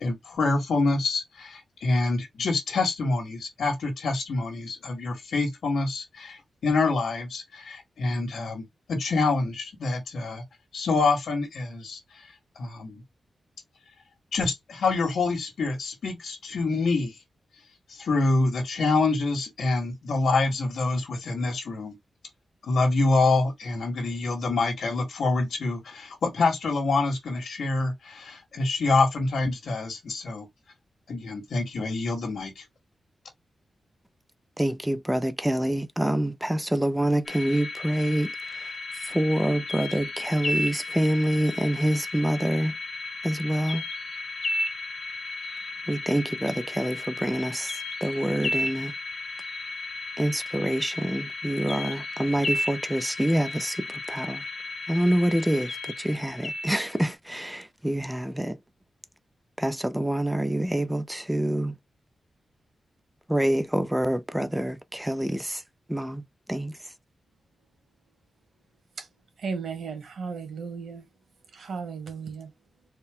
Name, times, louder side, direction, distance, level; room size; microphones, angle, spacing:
voice 1, 0.0-6.4 6.6-10.4 10.7-12.0 12.6-13.0 14.3-17.1 17.9-22.0 22.6-30.5 31.1-32.6, left 3 dB, 80° left, 1.7 m, -26 dB
voice 2, 34.6-38.7 39.0-42.7 43.2-43.9 45.9-48.9 50.2-54.5 54.9-58.6 59.6-61.7 63.3-65.6 65.9-66.2 66.5-66.8, right 1 dB, 5° right, 0.4 m, -26 dB
sound 1, 37.3-57.1, left 2 dB, 45° left, 1.1 m, -34 dB
voice 3, 69.4-71.1 71.5-72.5, right 5 dB, 80° right, 1.5 m, -35 dB
4.4 x 2.2 x 3.5 m
wide cardioid pair, 145°, 0 cm